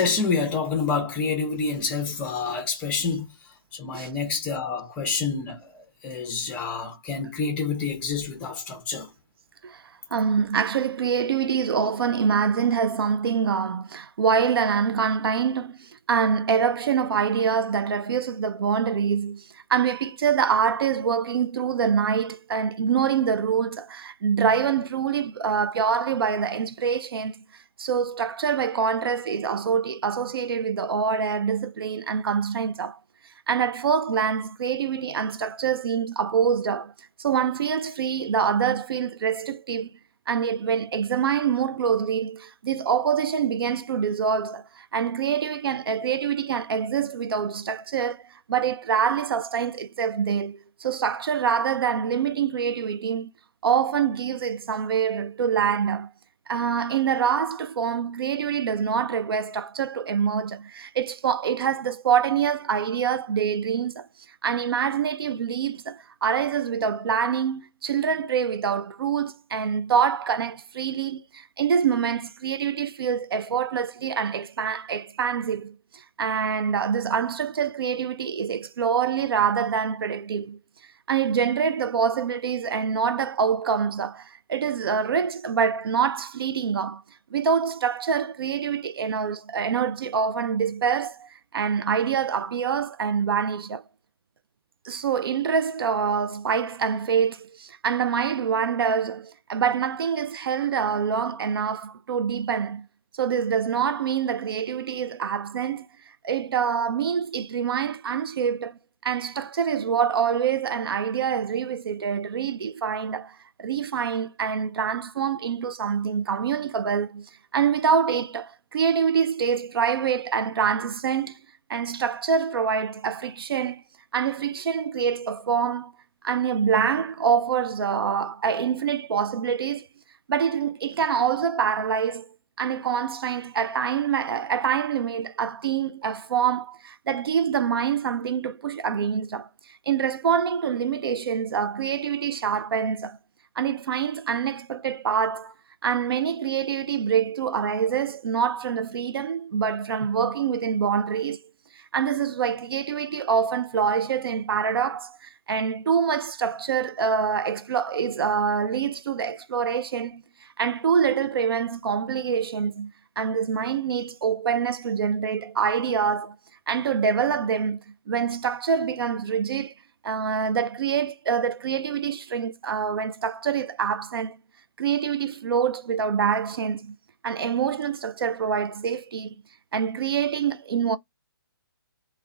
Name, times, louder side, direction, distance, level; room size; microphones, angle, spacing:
voice 1, 0.0-3.3 3.7-9.1, left 4 dB, 10° left, 0.5 m, -28 dB
voice 2, 10.1-27.4 27.8-33.0 33.5-36.9 37.2-39.9 40.3-48.2 48.5-53.3 53.6-56.1 56.5-64.1 64.4-80.6 81.1-87.0 87.3-93.8 94.8-102.9 103.2-105.9 106.2-117.3 117.5-121.4 121.7-123.8 124.1-125.9 126.2-129.9 130.3-139.5 139.9-143.2 143.6-145.5 145.8-151.4 151.9-166.4 166.7-169.7 170.0-174.4 174.8-176.9 177.2-179.3 179.7-181.0, right 7 dB, 70° right, 0.4 m, -25 dB
2.2 x 2.1 x 3.6 m
hypercardioid pair, 165°, 13 cm